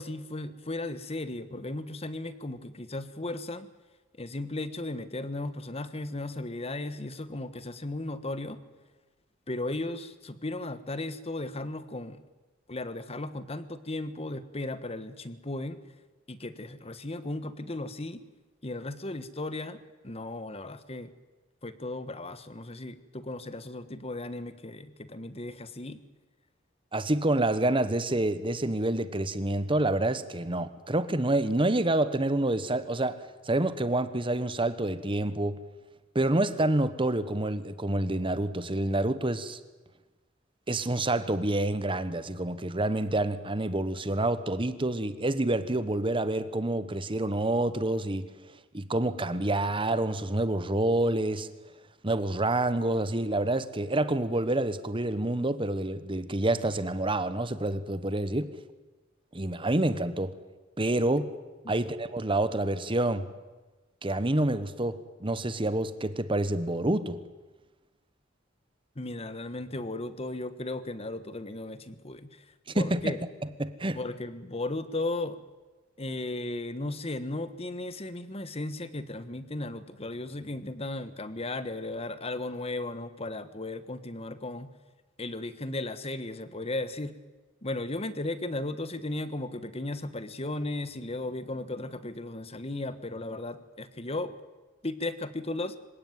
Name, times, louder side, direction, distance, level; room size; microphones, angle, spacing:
voice 1, 0.0-3.7 4.2-8.6 9.5-12.2 12.7-15.8 16.3-18.3 18.6-21.1 21.6-26.0 61.6-61.8 68.9-73.2 73.9-75.4 76.0-84.7 85.2-87.2 87.6-94.3 94.8-95.8, left 2 dB, 30° left, 1.3 m, -36 dB
voice 2, 26.9-35.6 36.1-39.6 40.7-48.3 48.7-51.5 52.0-58.6 59.3-60.3 60.8-61.3 61.7-63.3 64.0-67.2 72.7-73.1 73.6-74.0, right 1 dB, 25° right, 1.2 m, -28 dB
26.0 x 17.0 x 9.3 m
head